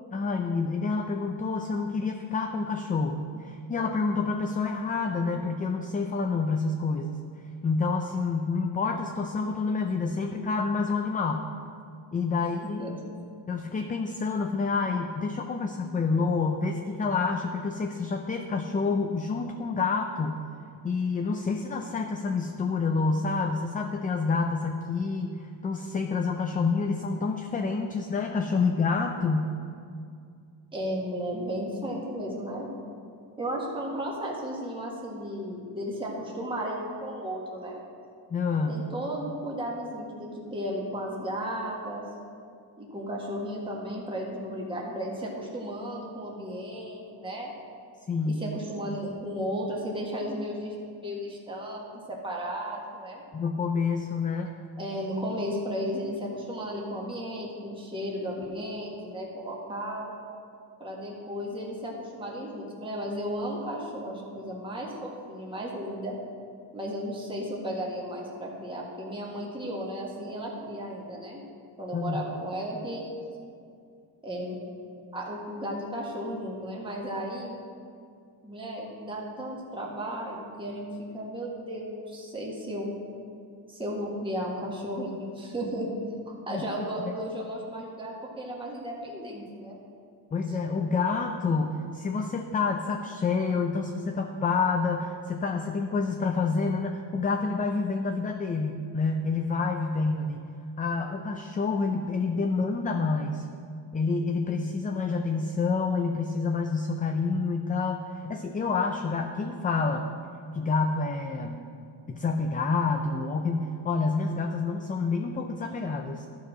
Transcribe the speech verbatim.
Ai, menina, e daí ela perguntou se eu não queria ficar com o cachorro. E ela perguntou pra pessoa errada, né? Porque eu não sei falar não pra essas coisas. Então, assim, não importa a situação que eu tô na minha vida, sempre cabe mais um animal. E daí eu fiquei pensando, eu falei, ai, deixa eu conversar com a Elô, ver o que que ela acha, porque eu sei que você já teve cachorro junto com gato. E eu não sei se dá certo essa mistura, Elô, sabe? Você sabe que eu tenho as gatas aqui, não sei trazer um cachorrinho, eles são tão diferentes, né? Cachorro e gato. É bem diferente mesmo, né? Eu acho que é um processozinho assim de deles se acostumarem um com o outro, né? Tem Ah, todo um cuidadozinho que tem que ter ali com as gatas e com o cachorrinho também, para eles não brigarem, para eles se acostumando com o ambiente, né? E se sim. acostumando um com o outro, assim, deixar eles meio, dis- meio distantes, separados, né? No começo, né? É, no começo, para eles, eles se acostumando ali com o ambiente, com o cheiro do ambiente, né? Com o local, para depois eles se acostumarem juntos, né? Mas eu amo cachorro, acho a coisa mais fofinha, mais linda. Mas eu não sei se eu pegaria mais para criar, porque minha mãe criou, né? Assim ela cria ainda, né? Quando eu morava com ela, que é, a- o gato e o cachorro junto, né? Mas aí, mulher, dá tanto trabalho que a gente fica, meu Deus, não sei se eu, se eu vou criar um cachorrinho. Ah, já, eu go- hoje eu gosto mais de gato porque ele é mais independente, né? Pois é, o gato, se você tá de saco cheio, ou então se você tá ocupada, você, tá, você tem coisas para fazer, né? O gato ele vai vivendo a vida dele, né? Ele vai vivendo ali. Ah, o cachorro, ele, ele demanda mais. Ele, ele precisa mais de atenção, ele precisa mais do seu carinho e tal. Assim, eu acho, ga- quem fala que gato é desapegado, ou que- olha, as minhas gatas não são nem um pouco desapegadas.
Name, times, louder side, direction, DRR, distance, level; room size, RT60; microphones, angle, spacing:
voice 1, 0.1-7.2 7.6-11.5 12.1-12.8 13.5-20.4 20.8-29.5 38.3-38.8 48.1-48.4 53.3-54.5 71.9-72.2 86.5-86.6 87.0-87.1 90.3-100.4 100.8-103.5 103.9-110.1 110.5-111.6 112.1-116.3, left 4 dB, 20° left, 4 dB, 0.4 m, -28 dB
voice 2, 30.7-32.7 33.4-37.8 38.7-42.1 42.8-47.5 48.2-50.7 51.0-53.2 54.8-60.1 60.8-66.2 66.7-71.4 71.8-73.0 74.2-74.6 75.1-77.6 78.4-80.9 81.1-82.9 83.7-85.9 86.5-89.8 90.5-90.6, equal, 10° right, -3 dB, 1.6 m, -34 dB
12.5 x 4.7 x 6.2 m, 2.4 s
cardioid pair, 130°, 46 cm